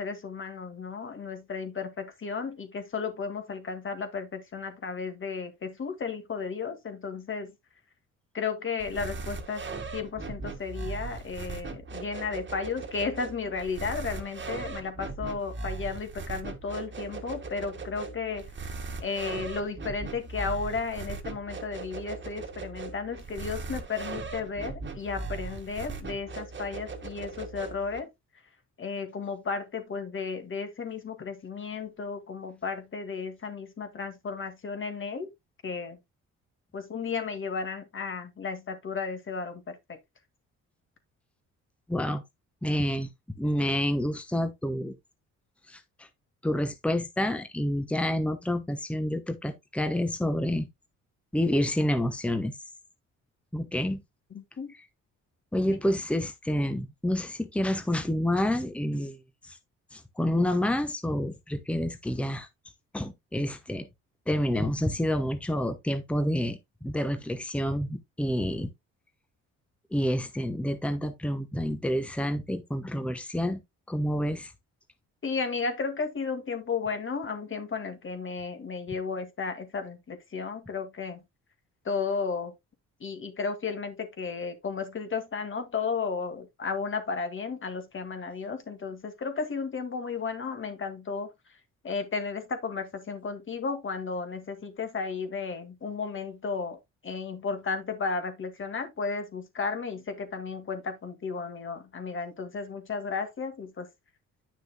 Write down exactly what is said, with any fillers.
seres humanos, ¿no? Nuestra imperfección y que solo podemos alcanzar la perfección a través de Jesús, el Hijo de Dios. Entonces, creo que la respuesta cien por ciento sería eh, llena de fallos, que esa es mi realidad, realmente me la paso fallando y pecando todo el tiempo, pero creo que eh, lo diferente que ahora en este momento de mi vida estoy experimentando es que Dios me permite ver y aprender de esas fallas y esos errores eh, como parte pues de, de ese mismo crecimiento, como parte de esa misma transformación en Él, que pues un día me llevarán a la estatura de ese varón perfecto. Wow, me, me gusta tu, tu respuesta, y ya en otra ocasión yo te platicaré sobre vivir sin emociones. ¿Ok? Okay. Oye, pues este, no sé si quieras continuar eh, con una más o prefieres que ya este, terminemos. Ha sido mucho tiempo de, de reflexión y, y este, de tanta pregunta interesante y controversial. ¿Cómo ves? Sí, amiga, creo que ha sido un tiempo bueno, a un tiempo en el que me, me llevo esta, esta reflexión. Creo que todo, y, y creo fielmente que como escrito está, ¿no? Todo abona para bien a los que aman a Dios. Entonces, creo que ha sido un tiempo muy bueno. Me encantó Eh, tener esta conversación contigo cuando necesites ahí de un momento eh, importante para reflexionar. Puedes buscarme y sé que también cuenta contigo, amigo, amiga. Entonces, muchas gracias y pues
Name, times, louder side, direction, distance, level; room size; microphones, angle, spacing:
voice 1, 0.0-7.5 8.3-9.6 9.9-18.5 19.0-28.1 28.8-35.3 35.6-36.0 36.7-40.0 54.3-54.7 75.2-81.2 81.9-82.5 83.0-91.3 91.8-96.8 97.0-103.9, left 5 dB, 40° left, 2.0 m, -34 dB
sound 1, 8.8-28.0, right 4 dB, 40° right, 1.7 m, -39 dB
voice 2, 41.9-42.2 42.6-43.1 43.4-44.9 45.7-46.1 46.4-50.7 51.3-52.6 53.5-54.0 55.5-59.2 59.4-59.6 59.9-62.5 62.9-63.9 64.3-68.7 69.9-73.6 73.9-74.5, left 1 dB, 5° left, 1.0 m, -28 dB
10.0 x 6.2 x 2.2 m
cardioid pair, 90°, 30 cm